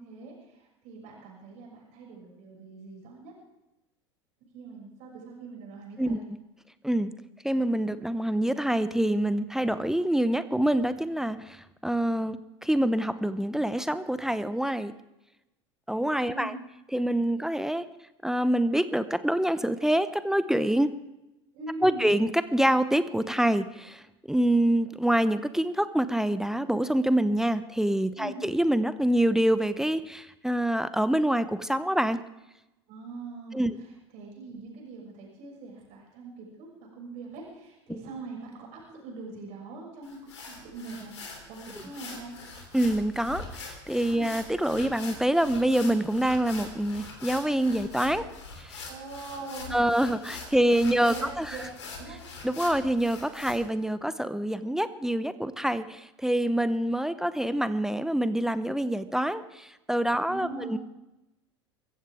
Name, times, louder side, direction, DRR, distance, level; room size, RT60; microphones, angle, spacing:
voice 1, 0.0-3.3 4.4-6.2 16.3-16.5 21.5-22.1 28.1-28.4 32.9-42.3 44.1-44.3 48.9-49.8 50.6-51.6 52.0-52.3 60.2-60.7, right 3 dB, 55° right, -2 dB, 6.7 m, -42 dB
voice 2, 7.4-14.9 15.9-16.5 16.9-17.9 18.2-20.9 21.8-32.2 33.5-33.8 42.7-48.2 48.6-48.8 49.7-51.6 52.4-60.8, right 1 dB, 5° right, 13 dB, 0.8 m, -26 dB
sound 1, 40.0-53.5, left 4 dB, 80° left, 3.5 m, -43 dB
23.5 x 15.0 x 3.6 m, 0.94 s
hypercardioid pair, 75°, 15 cm